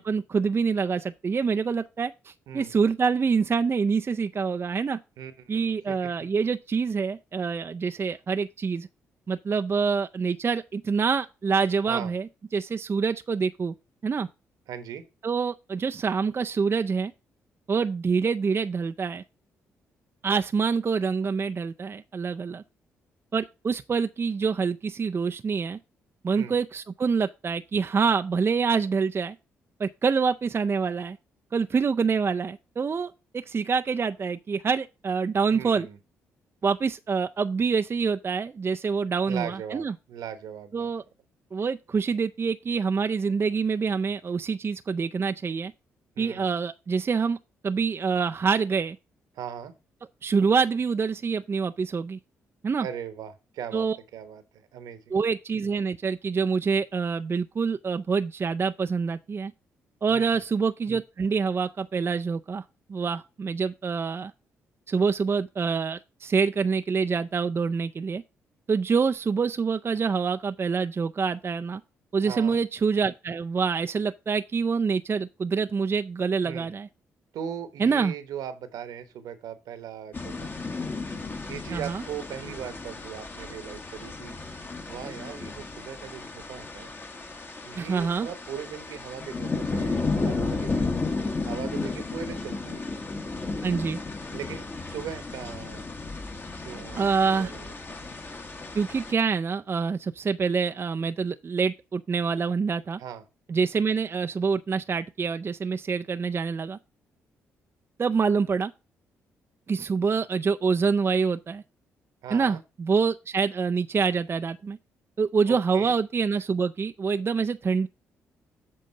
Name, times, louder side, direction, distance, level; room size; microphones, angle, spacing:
voice 1, 0.0-5.0 5.5-8.9 9.3-12.3 12.5-13.7 14.0-14.3 15.2-17.1 17.7-19.2 20.2-22.6 23.3-25.8 26.2-29.4 29.8-31.2 31.5-35.9 36.6-39.9 40.7-41.0 41.5-45.7 46.2-47.4 47.6-49.0 50.2-52.2 52.6-52.9 53.7-54.0 55.1-59.5 60.0-62.6 62.9-64.3 64.9-68.2 68.7-71.8 72.1-76.9 77.8-78.1 81.7-82.0 87.8-88.3 93.6-94.0 97.0-97.5 98.7-103.0 103.5-106.8 108.0-108.7 109.7-111.6 112.3-114.8 115.2-117.9, right 5 dB, 35° right, 0.4 m, -26 dB
voice 2, 5.2-6.1 11.9-12.1 14.7-15.0 26.3-26.6 35.5-36.0 39.3-40.9 46.2-46.5 49.3-49.7 52.8-53.9 54.1-55.1 60.1-60.4 72.2-72.6 76.4-76.7 77.3-80.5 81.5-84.4 84.9-86.9 87.6-90.9 91.5-92.8 94.3-95.9 96.6-98.1 103.0-103.2 112.2-112.6 115.5-115.9, right 8 dB, 70° right, 1.2 m, -39 dB
sound 1, 80.1-99.1, left 3 dB, 30° left, 1.3 m, -33 dB
7.7 x 3.7 x 6.4 m
hypercardioid pair, 45°, 7 cm